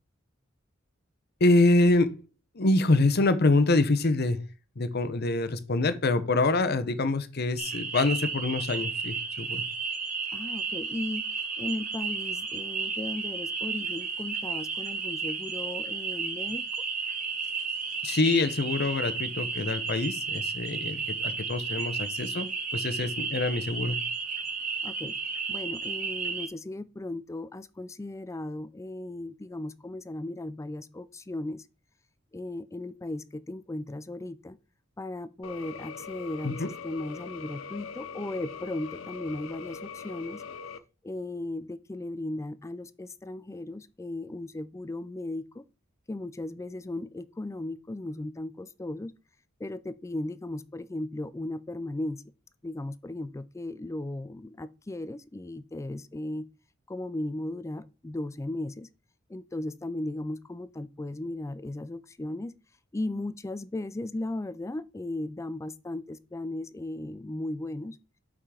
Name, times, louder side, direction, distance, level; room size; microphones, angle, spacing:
voice 1, 1.4-2.2 2.6-4.4 4.8-9.6 18.0-22.5 22.7-24.0 36.4-36.7, left 2 dB, 55° left, 0.8 m, -25 dB
sound 1, 7.6-26.5, right 5 dB, 40° right, 1.5 m, -33 dB
voice 2, 10.3-11.2 11.6-16.6 24.8-25.2 25.5-31.6 32.3-34.6 35.0-36.6 36.8-40.4 41.0-45.6 46.1-49.1 49.6-52.2 52.6-56.5 56.9-58.9 59.3-62.5 62.9-68.0, left 1 dB, 15° left, 0.4 m, -36 dB
sound 2, 35.4-40.8, left 5 dB, 85° left, 0.6 m, -41 dB
5.8 x 5.0 x 4.8 m
head